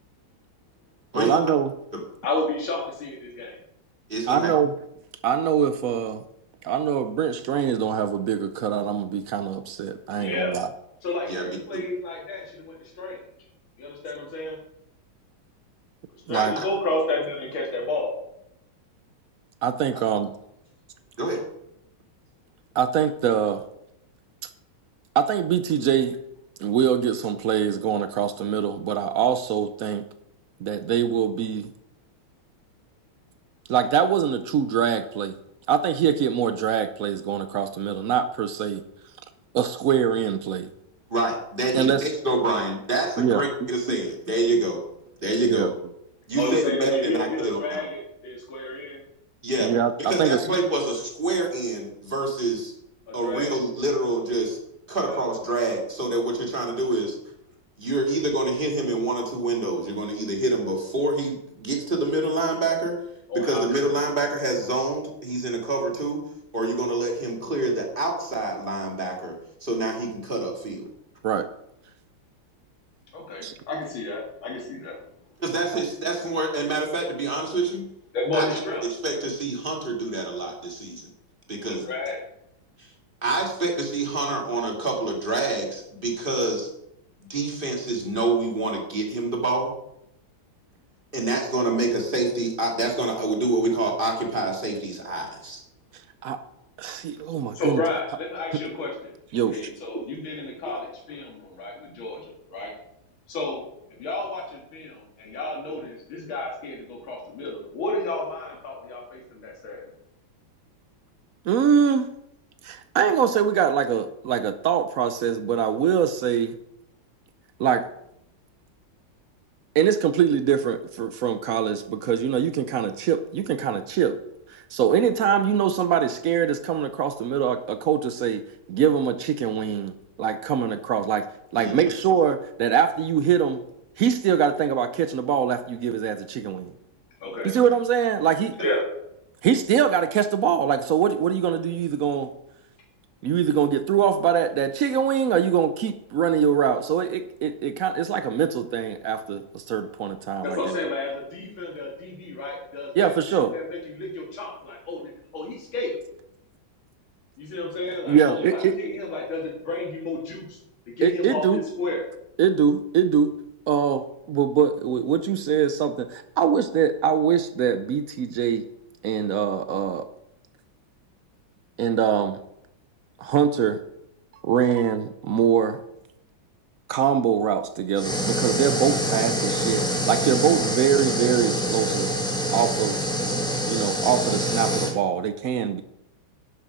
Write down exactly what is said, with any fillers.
Well, I know. I would be shocked to see this game. I know. I know if uh, I know if Brent Strange don't have a bigger cutout, I'm gonna be kind of upset. I ain't yeah. gonna lie. So like, yeah, if he played like that, should have went to Strange. You understand what I'm saying? Strange like, go across that field and catch that ball. I think. Um. Go ahead. I think the. I think B T J will get some plays going across the middle, but I also think that they will be like that wasn't a true drag play. I think he'll get more drag plays going across the middle, not per se a square in play. Right. That, and that's, there you go, Brian. That's a yeah. great way to say it. There you go. There you go. You oh, said it better than I could have. Yeah, yeah, because I think that play was a square in versus a, a real literal just cut across drag. So that what you're trying to do is you're either going to hit him in one or two windows. You're going to either hit him before he gets to the middle linebacker because oh, the middle linebacker has zoned. He's in a cover too. Or you're going to let him clear the outside linebacker so now he can cut upfield. Right. Okay. I can see that. I can see that. Because that's his, that's more, and matter of fact, to be honest with you, I expect to see Hunter do that a lot this season. Because right. I expect to see Hunter on a couple of drags because defenses know we want to get him the ball. And that's going to make a safety, that's going to do what we call occupy safety's eyes. I see, oh my God. So, Brian, let me ask you a question. Yo. Okay, so you've been in the college film room, right, with Georgia, right? So if y'all watching film and y'all notice this guy's scared to go across the middle, what in y'all mind thought when y'all faced him that Saturday? Mm, I ain't gonna say we got like a like a thought process, but I will say, like, and it's completely different for, from college because you know you can kind of chip, you can kind of chip. So anytime you know somebody's scared is coming across the middle, a, a coach will say, give them a chicken wing, like coming across. Like, like make sure that after you hit him, he still got to think about catching the ball after you give his ass a chicken wing. Okay. You see what I'm saying? Like he, yeah. he still got to catch the ball. Like, so what? What are you gonna do? You either gonna, you either gonna get threw off by that, that chicken wing, or you gonna keep running your route. So it it it, it kind of, it's like a mental thing after a certain point of time. That's like what I'm saying, man. The defense, the D B, right? The, yeah, for sure. That make you lick your chops like, oh, oh, he's scared. You see what I'm saying? Like, yeah. So it, it, him, like, does it bring you more juice to get it, him it off do. His square? It do. It do. Uh, but but what you said is something. I wish that I wish that B T J and uh uh and um Hunter ran more combo routes together because they're both fast as shit. Like they're both very very explosive off of you know off of the snap of the ball. They can be.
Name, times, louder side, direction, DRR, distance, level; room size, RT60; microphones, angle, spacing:
voice 1, 1.1-1.7 4.3-4.7 5.2-6.2 6.6-10.7 16.3-16.5 19.6-20.3 22.8-23.6 25.1-26.2 26.6-30.0 30.6-31.7 33.7-35.3 35.7-38.8 39.5-40.7 41.7-42.0 43.2-43.4 45.4-45.7 49.6-50.4 71.2-71.5 73.4-73.5 96.2-96.4 96.8-97.8 99.3-99.6 111.5-112.1 112.6-116.6 117.6-117.9 119.7-124.2 124.5-128.4 128.7-129.9 130.2-131.3 131.5-133.6 134.0-136.7 137.4-138.5 139.4-142.3 143.2-150.8 153.0-153.5 158.1-158.7 161.0-161.6 162.4-163.3 163.7-168.6 169.0-170.1 171.8-172.4 173.2-173.8 174.4-175.8 176.9-179.8 180.1-182.1 182.5-183.0 183.7-185.8, right 8 dB, 90° right, 11 dB, 0.7 m, -23 dB
voice 2, 2.2-3.6 10.2-10.6 11.0-13.2 13.8-14.6 16.3-18.1 46.4-49.0 50.5-50.6 53.1-53.6 55.0-55.2 63.3-63.6 73.1-75.0 78.1-78.8 81.6-82.2 97.5-102.7 103.3-103.6 103.9-109.8 137.2-137.5 138.6-138.8 150.4-155.9 157.4-160.6 161.0-162.0, left 2 dB, 80° left, -2 dB, 2.8 m, -31 dB
voice 3, 4.1-4.5 11.3-11.8 16.3-16.6 19.9-20.0 21.2-21.4 41.1-44.8 45.2-45.7 46.3-47.8 49.4-49.7 50.1-52.7 53.1-54.6 54.9-57.2 57.8-63.0 63.3-66.2 66.5-70.9 75.4-77.9 78.3-78.5 79.0-81.1 81.5-81.8 82.8-82.9 83.2-86.7 87.3-89.7 91.1-95.6 131.5-131.7 180.2-180.3, right 2 dB, 25° right, 1 dB, 2.2 m, -26 dB
sound 1, 178.0-184.9, equal, 5° left, 0.9 m, -26 dB
11.5 x 8.2 x 5.0 m, 0.78 s
omnidirectional pair, 2.2 m